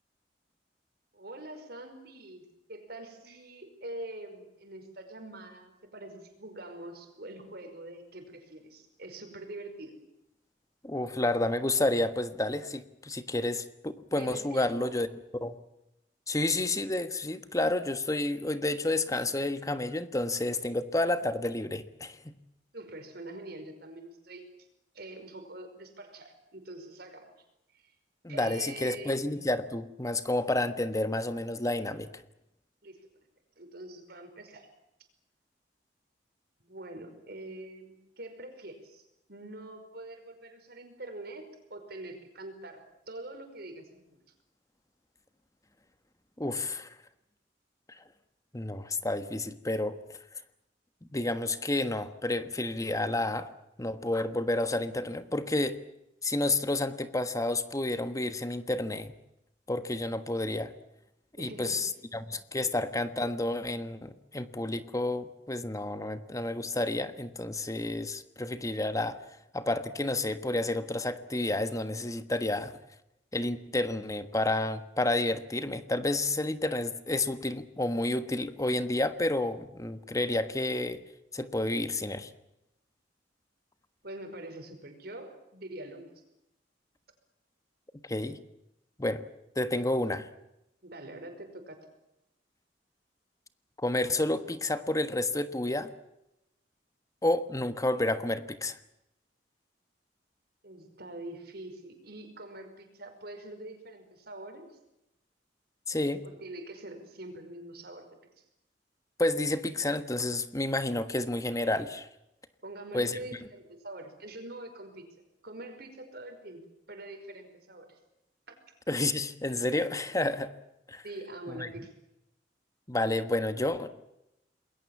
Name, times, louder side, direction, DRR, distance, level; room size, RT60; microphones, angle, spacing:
voice 1, 1.1-10.0 14.2-14.9 22.7-24.5 24.9-27.3 27.7-27.9 28.3-29.2 32.8-33.0 33.6-34.7 36.6-39.0 39.3-44.2 61.4-62.1 62.6-62.8 84.0-86.2 90.8-91.9 100.6-104.7 106.2-108.1 112.6-115.1 115.4-116.6 116.9-118.0 118.5-118.6 121.0-121.9, right 1 dB, 60° right, 6 dB, 5.3 m, -44 dB
voice 2, 10.8-15.1 15.4-15.6 16.3-22.2 28.2-32.1 46.4-46.9 48.5-50.0 51.1-53.5 53.8-55.8 56.2-59.1 59.7-60.7 61.4-69.2 69.5-72.7 73.3-81.0 81.3-82.3 88.1-88.4 89.0-89.2 89.5-90.3 93.8-95.9 97.2-98.8 105.9-106.2 109.2-112.1 112.9-113.2 118.9-120.5 120.9-121.0 121.5-121.7 122.9-123.9, left 2 dB, 20° left, 11 dB, 1.3 m, -30 dB
28.0 x 21.0 x 7.3 m, 0.88 s
head